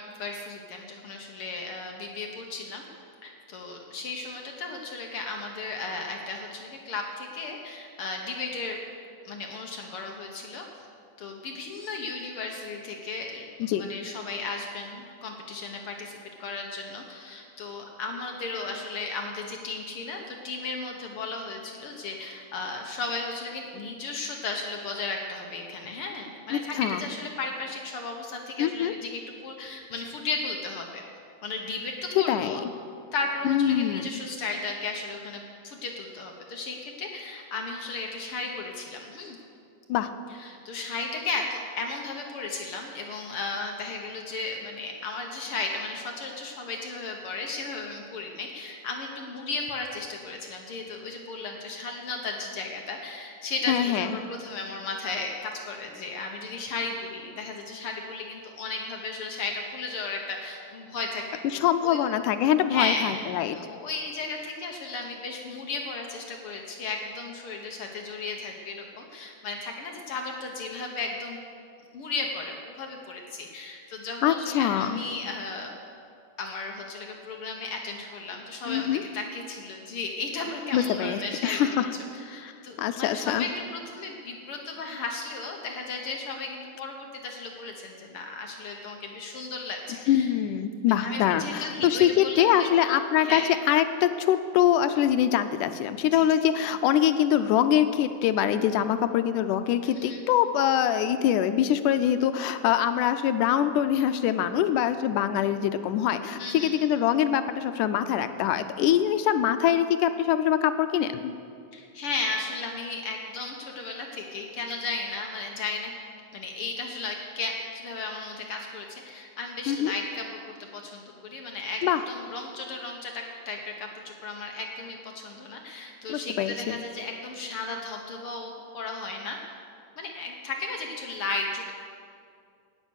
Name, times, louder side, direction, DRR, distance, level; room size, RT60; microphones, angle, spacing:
voice 1, 0.0-2.8 3.2-8.8 9.2-10.6 11.2-13.4 13.7-31.0 31.4-32.7 33.1-39.4 40.3-61.2 61.5-62.0 62.7-71.4 71.9-75.7 76.4-81.8 82.1-90.3 91.0-93.5 96.0-96.2 99.8-100.2 106.4-106.8 111.7-115.9 116.3-129.4 130.0-131.7, left 3 dB, 60° left, 2 dB, 1.6 m, -35 dB
voice 2, 26.5-27.0 28.6-28.9 32.2-32.7 33.5-34.1 39.9-40.1 53.7-54.2 61.6-63.6 74.2-75.0 78.7-79.0 80.7-81.9 82.3-82.5 82.8-83.5 90.1-93.4 93.7-111.3 119.7-119.9 121.8-122.0 126.1-126.8, left 10 dB, 85° left, 10 dB, 2.2 m, -24 dB
18.5 x 8.2 x 6.4 m, 2.3 s
omnidirectional pair, 3.6 m